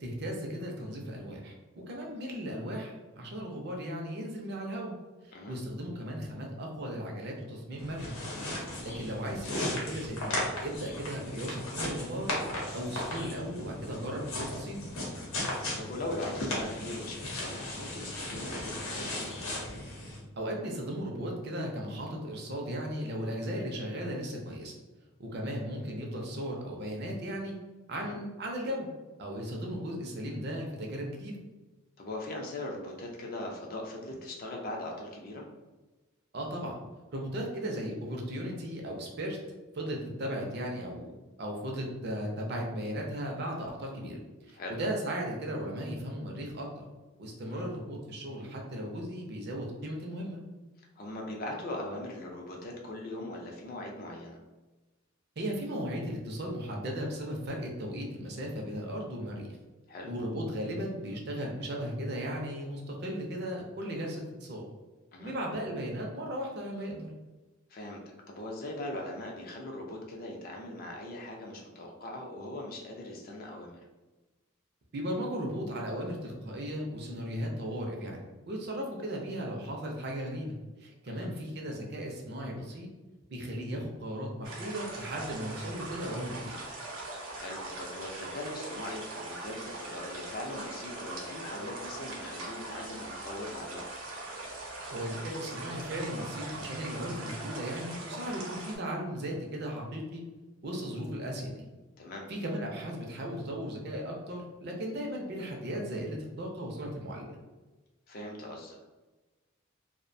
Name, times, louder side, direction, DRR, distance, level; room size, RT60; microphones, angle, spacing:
voice 1, 0.0-4.9 5.2-8.2 8.6-10.3 10.6-12.3 12.7-14.8 20.4-24.7 25.2-27.5 27.9-28.9 29.2-31.4 36.3-36.8 37.1-39.4 39.7-41.1 41.4-46.8 47.2-50.4 55.4-59.5 60.0-64.6 65.2-67.1 74.9-82.9 83.3-86.5 94.9-100.2 100.6-101.7 102.3-107.3, equal, 50° right, 0 dB, 0.5 m, -36 dB
sound 1, 7.8-20.2, left 1 dB, 80° left, 0.7 m, -36 dB
voice 2, 15.7-19.3 27.9-28.1 32.0-35.4 44.5-44.7 47.5-47.6 51.0-54.4 59.9-60.1 65.1-65.3 67.7-68.0 68.3-73.8 81.1-81.3 87.3-94.1 102.0-102.2 108.1-108.8, left 1 dB, 45° left, 0 dB, 0.4 m, -40 dB
sound 2, 84.4-98.8, right 2 dB, 85° right, 0.7 m, -41 dB
2.4 x 2.1 x 2.6 m, 1.2 s
head